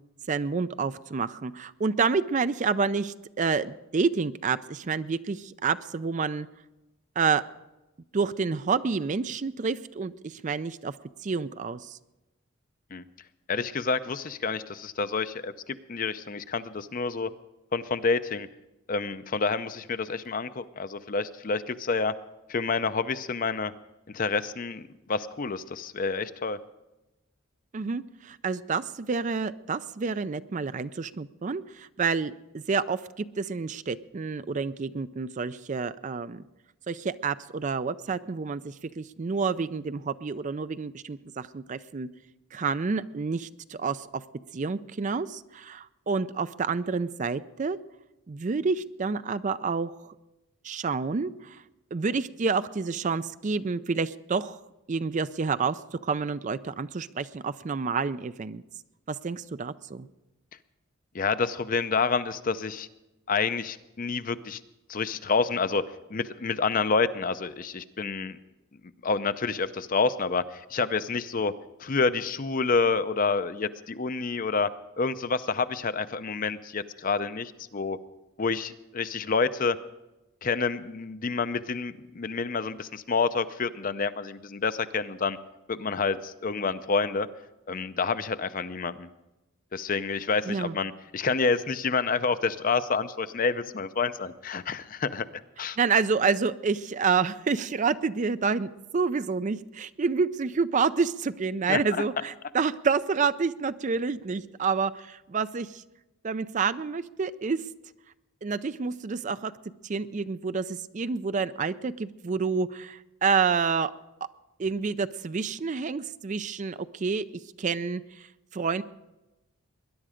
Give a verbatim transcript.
seinen Mund aufzumachen. Und damit meine ich aber nicht, äh, Dating-Apps. Ich meine wirklich Apps, wo man, äh, durch den Hobby Menschen trifft und ich meine nicht auf Beziehung aus. Hm. Ehrlich gesagt wusste ich gar nicht, dass es da solche Apps gibt in die Richtung. Ich kannte das nur so von, von Dating. Ähm, von daher muss ich mir das echt mal angucken. Also vielleicht, vielleicht gibt es da ja für meine Hobbys, für meine Interessen was Cooles. Das wäre ja echt toll. Mhm. Also das wäre das wäre nett, mal reinzuschnuppern, weil sehr oft gibt es in den Städten oder in Gegenden solche, ähm, solche Apps oder Webseiten, wo man sich wirklich nur wegen dem Hobby oder nur wegen bestimmten Sachen treffen kann, nicht aus, auf Beziehung hinaus. Und auf der anderen Seite würde ich dann aber auch schauen, würde ich dir auch diese Chance geben, vielleicht doch irgendwie aus dir herauszukommen und Leute anzusprechen auf normalen Events. Was denkst du dazu? Ja, das Problem daran ist, dass ich eigentlich nie wirklich so richtig draußen, also mit, mit anderen Leuten, also ich, ich bin auch natürlich öfters draußen, aber ich habe jetzt nicht so früher die Schule oder jetzt die Uni oder irgend sowas, da habe ich halt einfach im Moment jetzt gerade nichts, wo, wo ich richtig Leute kenne, die man mit denen, mit denen man so ein bisschen Smalltalk führt und dann lernt man sich ein bisschen besser kennen und dann wird man halt irgendwann Freunde. Ähm, da habe ich halt einfach niemanden. Deswegen, ich weiß nicht, ob Ja. man, ich kann ja jetzt nicht jemanden einfach auf der Straße ansprechen, ey, willst du mein Freund sein? Nein, also, also ich, äh, ich rate dir dahin sowieso nicht, irgendwie psychopathisch zu gehen. Nein, also da, das rate ich natürlich nicht. Aber was ich damit sagen möchte, ist, natürlich musst du das auch akzeptieren irgendwo, dass es irgendwo dein Alter gibt, wo du äh, irgendwie dazwischen hängst, zwischen, okay, ich kenne Freunde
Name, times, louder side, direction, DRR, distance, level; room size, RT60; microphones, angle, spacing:
voice 1, 0.3-6.5 7.2-7.4 8.1-11.0 11.2-12.0 27.7-36.4 36.9-42.1 42.5-44.2 44.5-47.8 48.3-50.2 50.6-51.6 51.9-54.6 54.9-58.6 59.1-60.1 90.5-90.7 95.8-105.8 106.2-107.6 108.4-109.5 109.8-113.9 114.6-117.3 117.6-118.3 118.5-118.8, right 5 dB, 35° right, 14 dB, 0.4 m, -28 dB
voice 2, 13.5-17.3 17.7-18.5 18.9-22.1 22.5-23.7 24.1-26.6 61.1-62.9 63.3-64.6 64.9-65.8 66.1-68.4 69.0-71.5 71.8-74.7 75.0-78.0 78.4-79.8 80.4-85.4 85.7-87.3 87.7-89.1 89.7-95.2 95.6-95.8 101.7-101.8, left 4 dB, 40° left, 12 dB, 0.6 m, -28 dB
20.5 x 11.0 x 5.0 m, 0.98 s
head